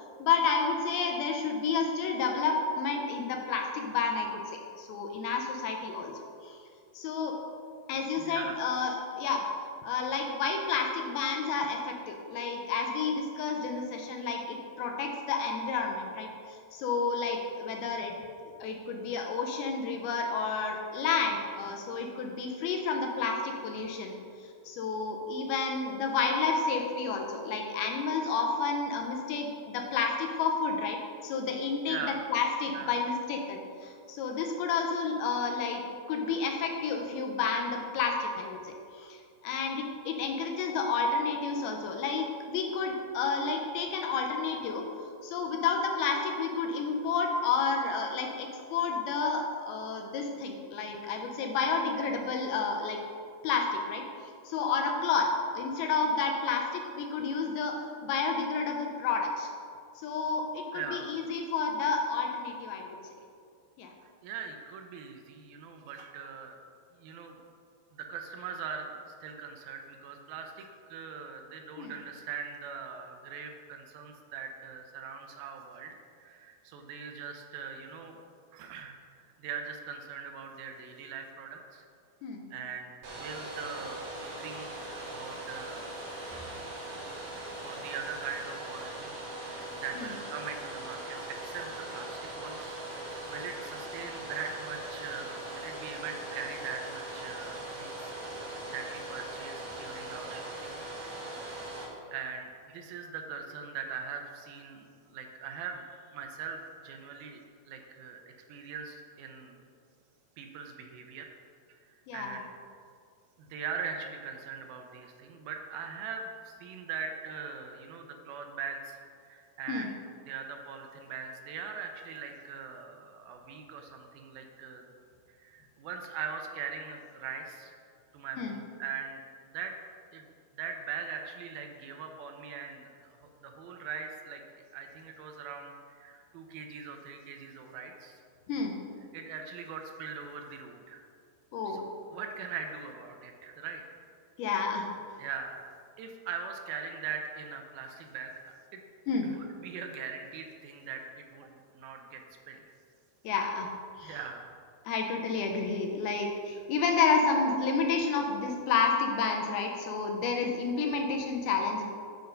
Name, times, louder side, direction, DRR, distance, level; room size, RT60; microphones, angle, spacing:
voice 1, 0.2-6.6 6.9-7.4 7.9-9.5 9.8-18.1 18.6-24.2 24.7-31.0 31.2-32.0 32.3-35.8 36.1-44.8 45.2-53.0 53.4-54.0 54.5-55.3 55.5-57.8 58.0-59.5 60.0-63.0 63.8-63.9 71.8-71.9 82.2-82.4 90.0-90.1 112.1-112.4 119.7-119.9 128.4-128.5 138.5-138.7 141.5-141.8 144.4-144.9 149.1-149.3 153.2-153.7 154.0-154.2 154.9-161.8, left 5 dB, 80° left, 3 dB, 2.4 m, -30 dB
voice 2, 8.2-8.6 31.9-32.2 32.7-32.9 60.7-61.1 64.0-66.6 66.9-67.4 67.9-78.2 78.5-81.9 82.5-86.0 86.9-87.2 87.6-100.8 102.1-105.8 106.1-107.4 107.7-108.2 108.5-109.6 110.4-111.4 111.9-112.5 113.4-119.9 120.3-124.8 125.3-127.8 128.1-129.8 130.1-132.9 133.2-134.4 134.7-138.2 139.1-141.0 141.7-141.8 142.1-143.8 145.2-145.6 146.0-148.8 149.2-152.6 154.0-154.5, right 6 dB, 80° right, 4 dB, 2.3 m, -41 dB
Domestic sounds home sounds, 83.0-101.8, right 1 dB, 55° right, 2.6 m, -40 dB
8.1 x 5.2 x 5.2 m, 2.3 s
omnidirectional pair, 4.6 m